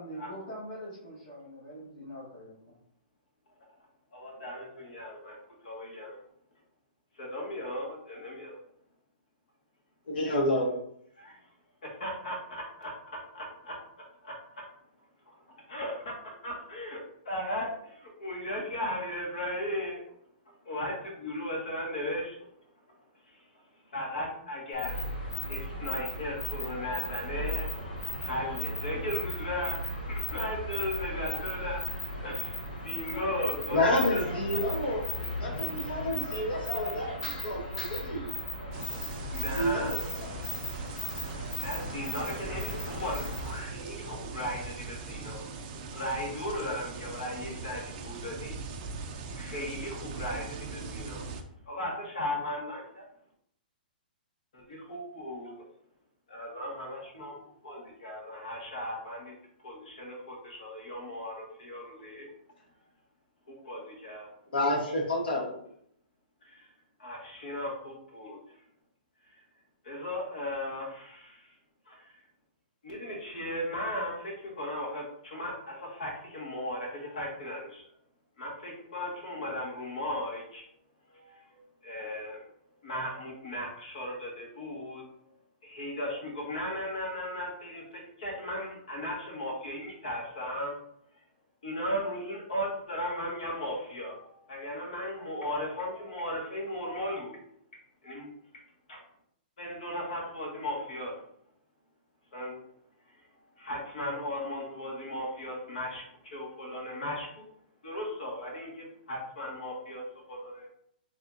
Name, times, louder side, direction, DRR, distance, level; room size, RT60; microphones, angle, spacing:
voice 1, 0.0-2.8, equal, 25° left, -8 dB, 1.5 m, -43 dB
voice 2, 4.1-5.4 5.6-6.2 7.1-8.6 11.2-11.4 11.8-13.8 14.2-14.7 15.3-16.1 16.4-20.0 20.6-22.4 23.2-23.5 23.9-25.0 25.5-27.7 28.2-31.8 32.2-34.2 39.3-40.0 41.6-45.5 45.9-48.6 49.3-51.3 51.7-53.1 54.5-55.7 56.3-57.3 57.6-62.3 63.5-64.3 66.4-66.7 67.0-68.4 69.2-69.4 69.8-71.6 71.9-72.2 72.8-77.8 78.4-80.7 81.1-82.5 82.8-85.0 85.6-90.8 91.6-97.4 98.0-98.3 98.9-99.0 99.6-101.1 102.3-102.6 103.6-107.4 107.8-110.7, left 1 dB, 65° left, -2 dB, 1.9 m, -36 dB
voice 3, 10.1-10.8 33.7-38.4 39.4-40.3 64.5-65.5, left 1 dB, 80° left, -1 dB, 1.3 m, -30 dB
sound 1, 24.7-43.6, equal, 40° left, 1.5 m, -36 dB
sound 2, 38.7-51.4, right 4 dB, 20° right, 0.4 m, -41 dB
5.3 x 3.4 x 2.7 m, 0.69 s
hypercardioid pair, 175°, 5 cm